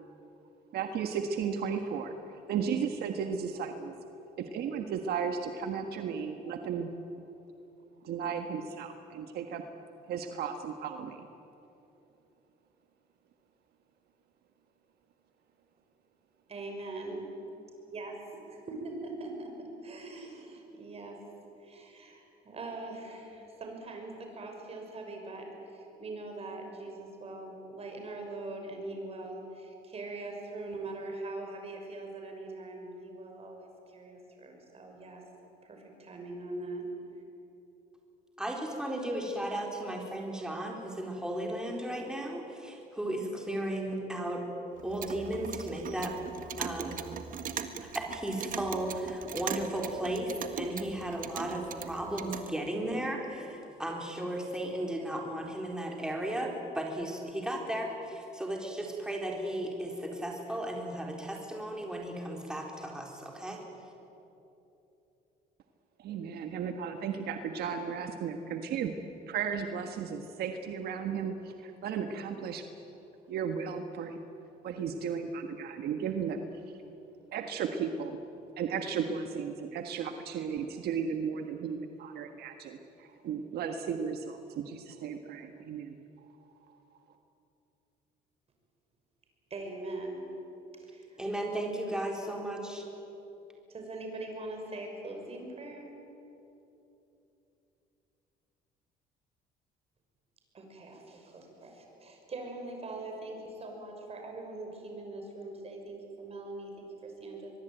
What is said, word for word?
Matthew sixteen twenty-four. Then Jesus said to his disciples, "If anyone desires to come after me, let them deny himself and take up his cross and follow me." Amen. Yes. Yes. Uh, sometimes the cross feels heavy, but we know that Jesus will lighten our load and he will carry us through no matter how heavy it feels at any time. He will always carry us through. So yes, perfect timing on that. I just want to do a shout out to my friend John, who's in the Holy Land right now, who is clearing out all demons to make that um, a peaceful, wonderful place. And he had a lot of problems getting there. I'm sure Satan did not want him in that area, but he's he got there. So let's just pray that he is successful and he'll have a testimony when he comes back to us, okay? Amen. Heavenly Father, thank you, God, for John. We're asking him continue prayers, blessings, and safety around him. Let him accomplish your will for him, what he's doing, Father God, and give him the extra people and extra blessings and extra opportunity to do even more than he even thought or imagined. And let us see the results. In Jesus' name, pray. Amen. Amen. Amen. Thank you guys so much. Does anybody want to say a closing prayer? Okay, I'll say a closing prayer. Dear Heavenly Father, thank you so much for everyone who came in this room today. Thank you for Melanie. Thank you for Sandra.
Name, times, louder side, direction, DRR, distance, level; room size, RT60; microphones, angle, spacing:
voice 1, 0.7-3.9 4.4-6.9 8.0-9.6 10.1-11.3 66.0-68.9 69.3-72.6 73.3-74.2 74.6-76.4 77.3-78.2 78.6-86.0 86.6-86.8, right 6 dB, 70° right, 6 dB, 1.5 m, -35 dB
voice 2, 16.5-17.2 17.9-21.2 21.6-35.2 35.6-36.9 37.1-37.2 89.5-90.2 90.8-91.2 93.7-95.9 100.5-107.5, right 2 dB, 35° right, 3 dB, 6.3 m, -42 dB
voice 3, 38.4-44.4 44.8-46.1 46.6-47.0 47.9-63.6 91.2-92.8, right 1 dB, 5° right, 0 dB, 4.1 m, -35 dB
Clock, 44.8-52.5, right 7 dB, 55° right, 1.7 m, -40 dB
23.0 x 22.5 x 9.2 m, 3.0 s
cardioid pair, 110°, 17 cm